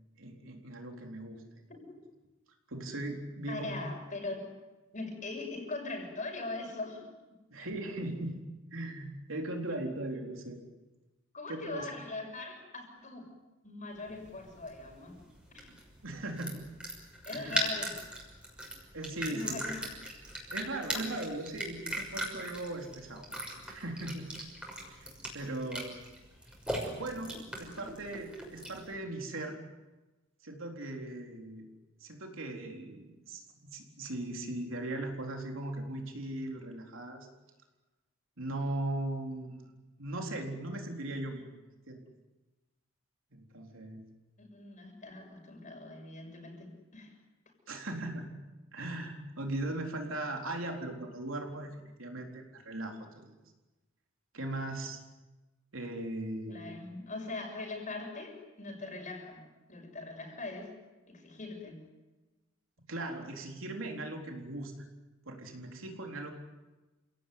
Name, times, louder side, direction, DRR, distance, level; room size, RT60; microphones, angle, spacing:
voice 1, 0.2-1.4 1.7-1.8 2.7-3.8 7.5-8.4 8.7-10.6 11.5-11.9 15.7-16.6 17.3-17.6 18.9-19.6 20.5-23.3 23.7-24.3 24.9-26.0 26.9-29.6 30.4-31.7 32.0-37.3 38.4-39.7 40.0-41.4 41.9-42.0 43.3-44.0 47.7-48.3 48.7-53.3 54.3-55.0 55.7-56.8 62.9-64.7 65.3-66.3, right 1 dB, 70° right, 2 dB, 4.1 m, -38 dB
voice 2, 3.5-4.4 4.9-7.1 11.3-13.3 13.6-15.2 15.5-15.7 17.3-18.0 19.3-19.9 44.4-47.1 56.5-59.4 59.7-60.7 61.1-61.8, left 2 dB, 40° left, 3 dB, 6.6 m, -41 dB
sound 1, 14.1-28.9, right 1 dB, 5° right, 6.1 m, -40 dB
28.5 x 17.5 x 9.5 m, 1.1 s
head